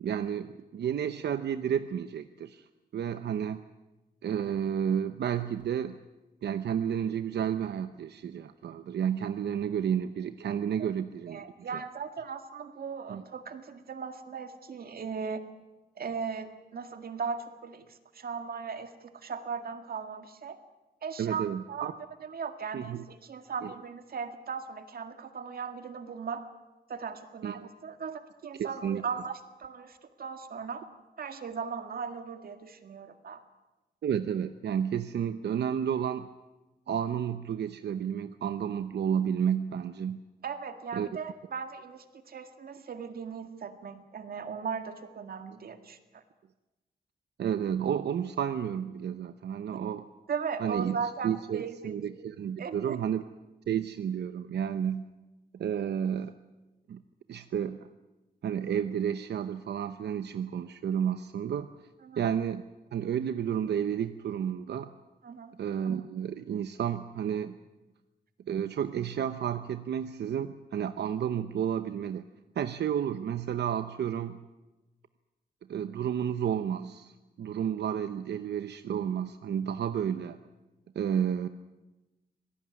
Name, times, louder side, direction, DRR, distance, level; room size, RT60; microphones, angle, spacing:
voice 1, 0.0-2.6 2.9-3.6 4.2-6.0 6.4-11.4 11.7-11.8 13.1-13.2 21.2-21.9 22.7-23.0 23.6-23.7 27.4-27.6 28.6-29.0 34.0-36.3 36.9-40.2 40.9-41.1 47.4-50.0 50.6-51.0 51.2-53.2 53.7-55.0 55.6-56.3 56.9-57.0 57.3-57.8 58.4-61.7 62.2-62.6 62.9-64.9 65.6-67.5 68.5-72.2 72.6-74.4 75.7-80.4 80.9-81.5, right 8 dB, 90° right, 10 dB, 0.8 m, -31 dB
voice 2, 11.3-15.4 16.0-20.6 21.0-21.9 22.2-26.4 26.9-30.8 31.2-33.4 40.4-46.2 50.3-51.9 52.6-53.0 62.0-62.3 65.2-65.6, right 6 dB, 65° right, 8 dB, 2.0 m, -38 dB
25.5 x 18.0 x 9.6 m, 1.1 s
wide cardioid pair, 160°, 17 cm